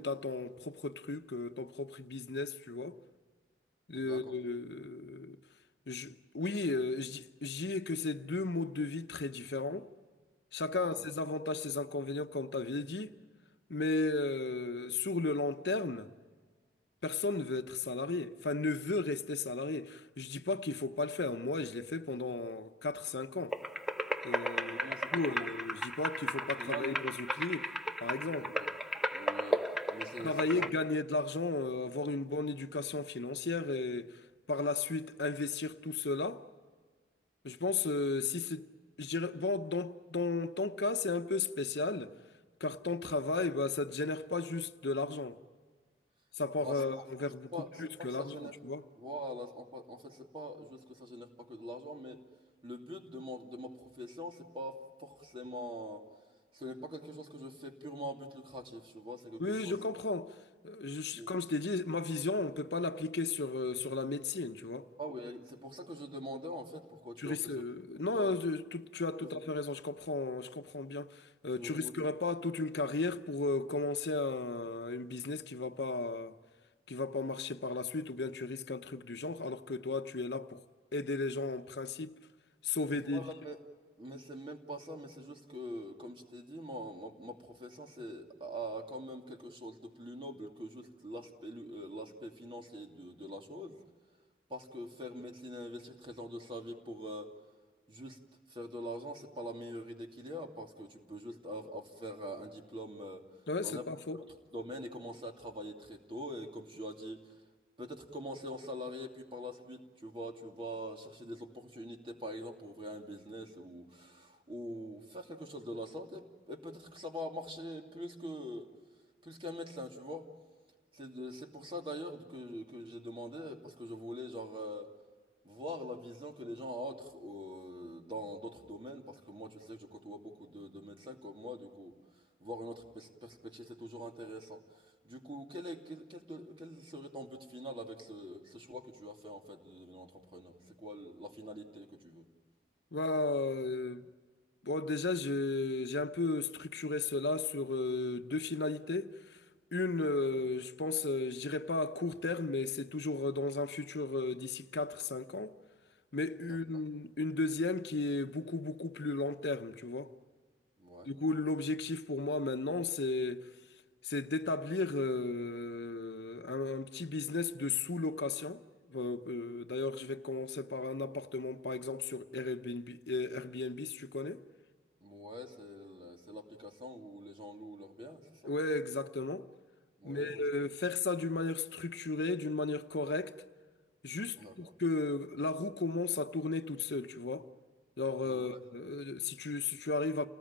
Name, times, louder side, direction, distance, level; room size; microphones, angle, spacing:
voice 1, 0.0-3.0 3.9-5.4 5.9-9.9 10.5-13.2 13.7-16.1 17.0-23.6 24.2-24.8 25.1-27.7 28.0-28.5 30.2-34.2 34.5-36.4 37.4-38.7 39.0-42.1 42.6-45.4 46.4-47.5 47.8-48.8 59.4-60.3 60.6-64.9 67.2-76.4 76.9-80.6 80.9-82.2 82.6-83.3 103.5-104.2 142.9-144.0 144.6-149.4 149.7-155.5 156.1-160.1 161.0-163.5 164.0-168.6 168.9-174.4 178.4-179.5 180.0-183.4 184.0-187.5 188.0-190.3, left 3 dB, 70° left, 0.9 m, -34 dB
voice 2, 3.9-4.3 10.6-11.1 24.6-25.6 26.3-26.9 28.3-28.7 29.1-29.6 29.9-30.7 46.6-46.8 47.5-48.5 49.0-52.2 52.6-56.0 56.5-59.8 61.2-61.4 65.0-67.6 68.1-68.3 69.2-69.4 71.5-72.0 83.0-83.6 84.0-93.8 94.5-97.3 97.9-98.2 98.5-103.2 103.6-103.9 104.5-107.4 107.8-118.7 119.2-120.3 120.9-124.9 125.4-131.9 132.4-142.3 156.4-156.8 160.8-161.1 175.0-178.5 180.0-180.4 184.4-184.7 188.2-188.6, equal, 30° right, 2.7 m, -44 dB
sound 1, 23.5-30.7, equal, ahead, 0.7 m, -35 dB
29.5 x 19.5 x 8.8 m
head